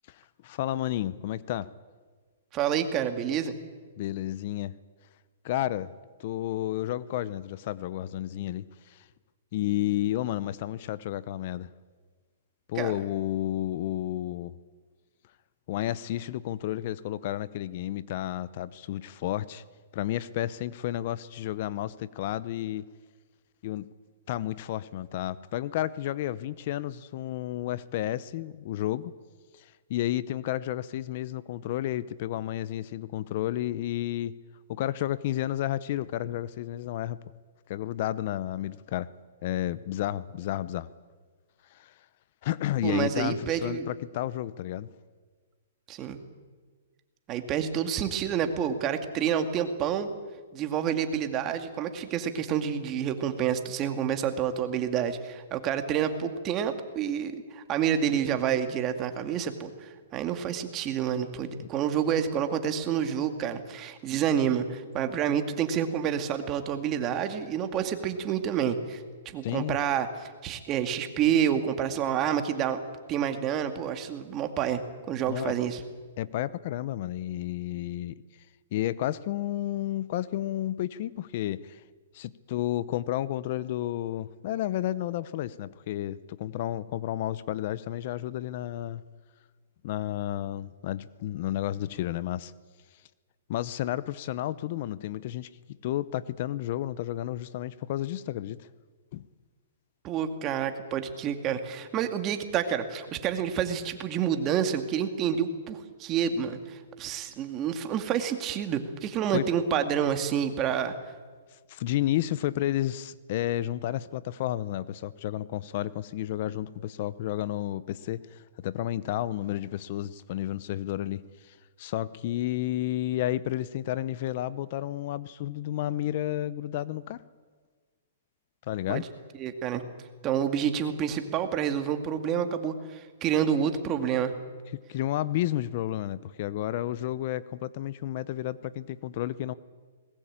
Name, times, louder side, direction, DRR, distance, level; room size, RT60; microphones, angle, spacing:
voice 1, 0.1-1.7 4.0-4.8 5.4-5.9 6.2-9.0 9.5-11.7 12.7-14.6 15.7-19.6 19.9-22.8 23.6-23.9 24.3-29.1 29.6-34.3 34.7-37.2 37.7-39.1 39.4-40.9 41.7-41.9 42.4-44.9 61.6-61.7 69.4-69.8 75.3-75.5 76.2-78.2 78.7-81.8 82.1-89.0 89.8-92.5 93.5-95.5 95.8-98.6 99.1-99.2 109.3-109.5 111.7-127.2 128.7-129.0 134.9-139.5, left 13 dB, 50° left, 18 dB, 0.8 m, -31 dB
voice 2, 2.5-3.5 12.8-12.9 42.8-43.9 45.9-46.2 47.3-50.1 50.5-69.0 69.3-72.8 73.1-74.8 75.1-75.8 100.0-110.9 128.9-129.1 129.4-129.8 130.2-134.3, right 8 dB, 30° right, 7 dB, 2.3 m, -28 dB
21.5 x 20.0 x 8.9 m, 1.5 s
hypercardioid pair, 140°, 0 cm